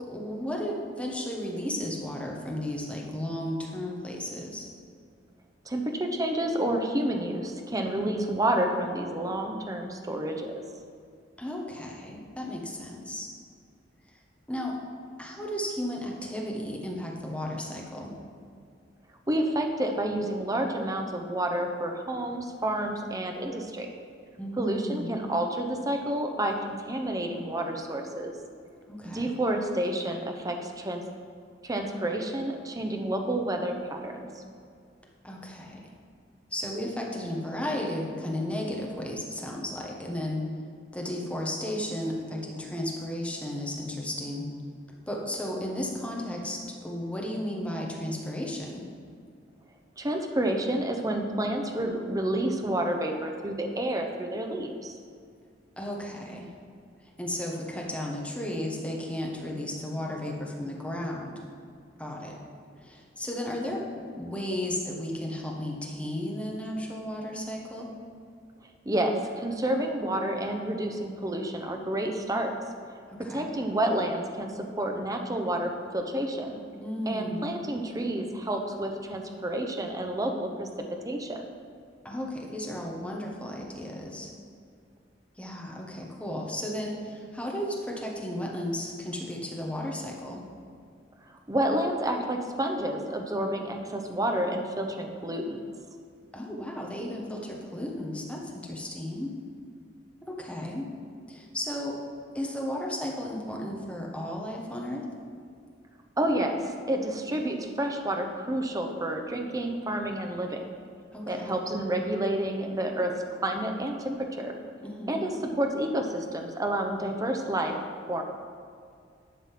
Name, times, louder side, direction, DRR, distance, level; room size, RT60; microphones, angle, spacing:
voice 1, 0.1-4.7 11.4-13.3 14.5-14.8 15.2-18.1 24.4-25.2 28.9-29.3 35.2-35.8 36.5-40.4 40.9-44.5 45.1-48.8 55.8-56.5 57.0-61.3 62.0-62.4 62.8-63.8 64.1-67.9 73.1-73.5 76.8-77.5 82.0-84.3 85.3-90.4 96.3-99.3 100.2-100.9 101.3-102.0 102.3-105.0 111.1-111.5 114.8-115.3, left 1 dB, 5° left, -2 dB, 1.3 m, -34 dB
voice 2, 5.6-10.6 19.3-23.9 24.6-28.3 29.1-31.0 31.6-34.3 50.0-55.0 68.8-72.5 73.3-74.5 74.8-76.6 77.1-80.7 81.0-81.4 91.5-95.6 106.2-110.6 111.2-114.5 115.1-117.8 118.1-118.2, right 1 dB, 20° right, 3 dB, 0.9 m, -29 dB
11.5 x 4.0 x 7.5 m, 2.2 s
head